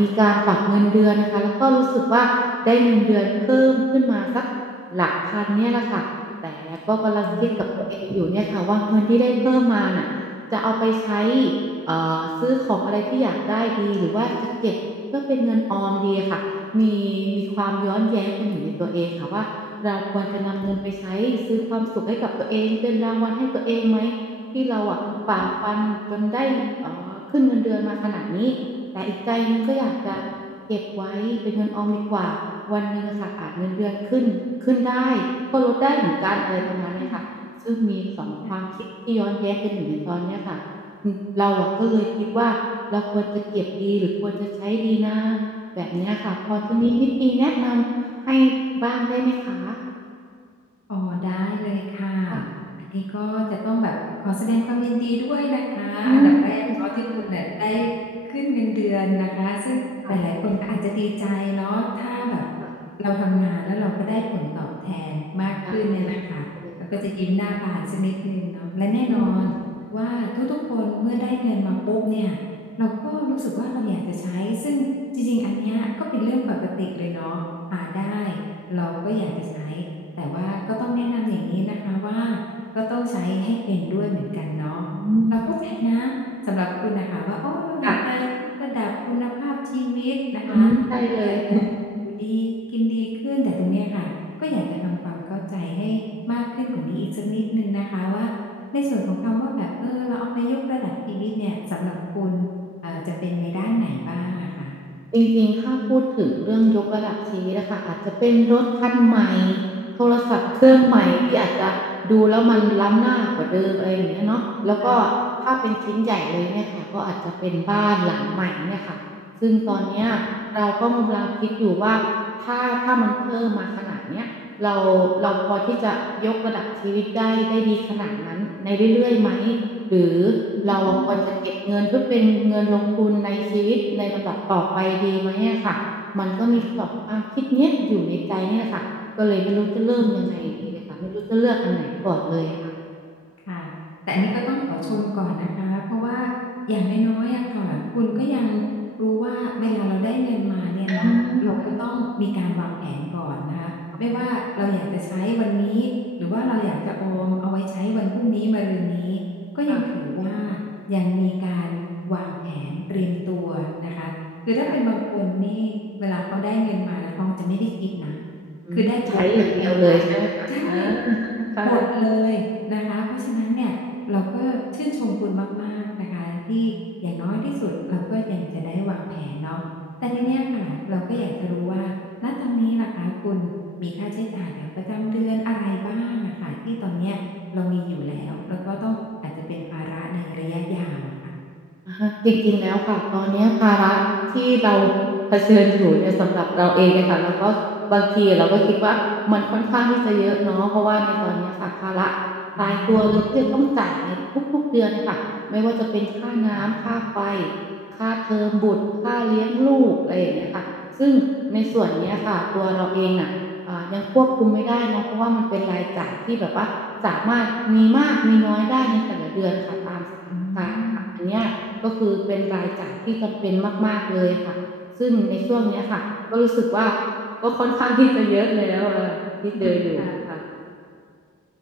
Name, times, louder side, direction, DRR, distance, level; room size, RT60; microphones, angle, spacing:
voice 1, 0.0-2.3 2.6-4.4 4.9-6.0 6.4-10.0 10.5-11.5 11.9-14.3 14.6-14.7 15.1-16.4 16.7-19.5 19.8-24.1 24.5-25.0 25.3-28.6 28.9-30.2 30.7-32.4 32.7-35.2 35.5-37.2 37.6-38.7 39.1-40.6 41.0-42.5 42.9-43.3 43.5-45.4 45.8-47.9 48.3-49.8 52.3-52.4 56.0-56.3 56.7-57.3 60.1-60.2 65.6-66.1 66.6-66.8 69.0-69.3 84.7-85.3 87.8-88.0 90.5-91.8 105.1-107.9 108.2-109.6 110.0-111.7 112.0-115.1 115.4-117.1 117.4-119.0 119.4-120.2 120.5-122.0 122.4-124.3 124.6-129.6 129.9-130.4 130.6-131.2 131.6-135.8 136.1-137.2 137.5-138.8 139.2-142.7 150.9-151.4 159.7-159.8 168.7-171.8 191.9-194.0 194.3-194.9 195.3-197.6 197.9-199.0 199.3-202.1 202.6-204.2 204.5-205.2 205.5-207.5 207.9-208.8 209.0-210.6 211.0-211.2 211.5-213.3 213.7-216.7 217.0-220.9 221.2-221.5 221.8-224.5 225.0-226.0 226.3-226.9 227.4-230.4, right 1 dB, 15° right, -1 dB, 0.6 m, -20 dB
voice 2, 25.0-25.5 29.8-29.9 36.6-36.7 37.0-37.2 38.4-38.5 46.5-46.6 50.9-52.4 52.9-53.9 54.2-57.9 58.3-59.8 60.1-62.4 63.0-66.5 66.9-69.5 69.9-72.4 72.8-74.8 75.1-77.4 77.7-78.4 78.7-79.8 80.2-82.4 82.7-84.8 85.3-86.1 86.5-88.3 88.6-90.7 91.2-91.6 92.2-94.1 94.4-96.0 96.3-98.3 98.7-102.5 102.8-104.7 110.7-111.1 114.8-115.0 119.7-119.8 130.5-131.2 136.5-136.6 140.2-140.3 140.6-140.8 143.5-143.7 144.1-146.3 146.7-148.6 149.0-151.1 151.4-153.7 154.0-155.9 156.2-159.2 159.5-160.6 160.9-161.8 162.1-164.1 164.5-165.7 166.0-167.7 167.9-168.2 168.8-169.2 169.6-170.0 170.5-170.9 171.6-173.7 174.1-176.7 177.0-179.6 180.0-181.9 182.2-183.5 183.8-187.2 187.5-189.0 189.2-191.1 202.6-203.1 206.5-206.6 210.2-210.5 220.3-221.0 229.5-230.1, left 1 dB, 75° left, -2 dB, 1.0 m, -24 dB
15.5 x 7.3 x 4.1 m, 2.1 s
head